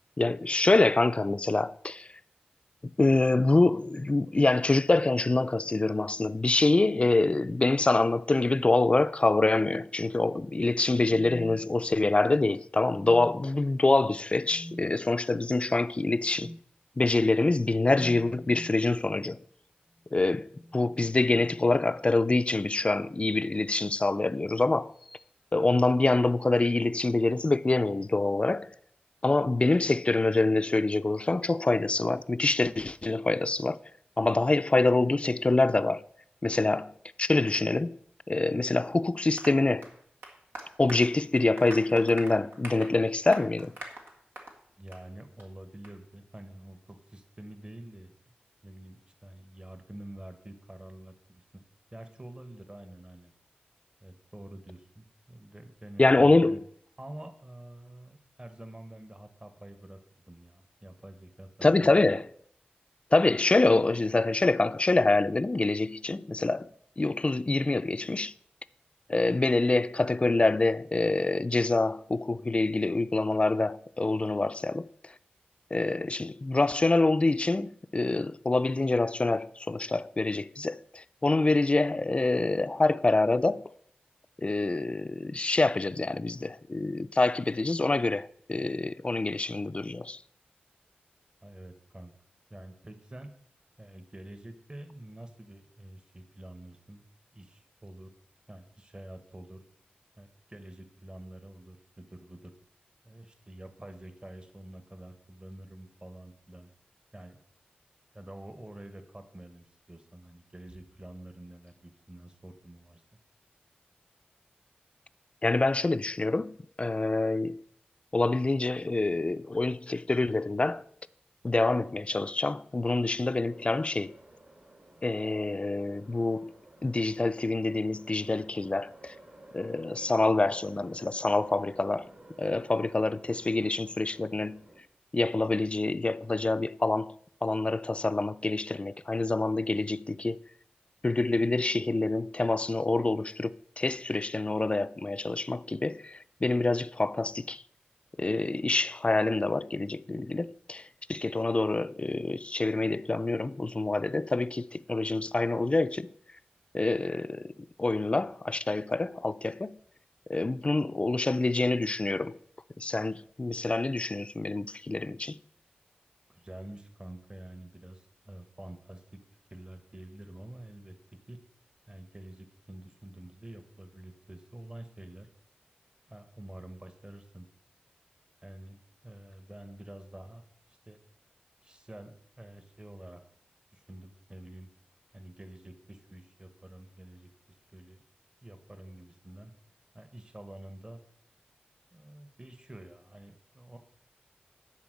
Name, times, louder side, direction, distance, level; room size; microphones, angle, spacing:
voice 1, 0.2-2.1 2.8-16.5 17.0-19.4 20.1-24.9 25.5-28.7 29.2-33.8 34.2-36.0 36.4-36.9 37.2-38.0 38.3-39.9 40.8-43.7 56.0-56.6 61.6-62.3 63.1-66.7 67.0-68.3 69.1-75.1 75.7-83.6 84.4-90.2 115.4-117.6 118.1-120.8 121.4-124.1 125.0-126.5 126.8-129.1 129.5-132.1 132.4-134.6 135.1-137.1 137.4-140.4 141.0-147.6 148.2-156.1 156.7-157.5 157.8-159.8 160.3-162.4 162.8-165.4, left 2 dB, 35° left, 0.4 m, -26 dB
sound 1, 14.4-14.9 16.3-16.7 17.8-18.9 20.4-22.2 23.3-23.7 25.0-25.2, equal, 10° right, 0.7 m, -46 dB
Applause, 39.4-44.6 44.9-45.1 45.4-45.5 45.8-45.9, right 1 dB, 80° right, 1.8 m, -44 dB
voice 2, 44.8-48.3 48.6-51.4 51.9-53.3 54.0-56.6 57.0-62.0 91.4-92.1 92.5-93.3 93.8-97.1 97.3-98.1 98.5-99.6 100.2-102.5 103.0-106.7 107.1-107.4 108.1-113.0 166.3-169.0 169.5-170.9 171.3-171.4 171.9-175.3 176.1-177.5 178.4-178.8 179.0-180.4 180.7-181.0 181.6-183.2 183.7-184.7 185.1-188.0 188.4-189.5 189.9-191.0 191.9-193.8, right 1 dB, 30° right, 1.3 m, -47 dB
sound 2, 123.2-134.8, right 1 dB, 50° right, 2.6 m, -54 dB
10.5 x 4.4 x 7.8 m
cardioid pair, 50°, 3 cm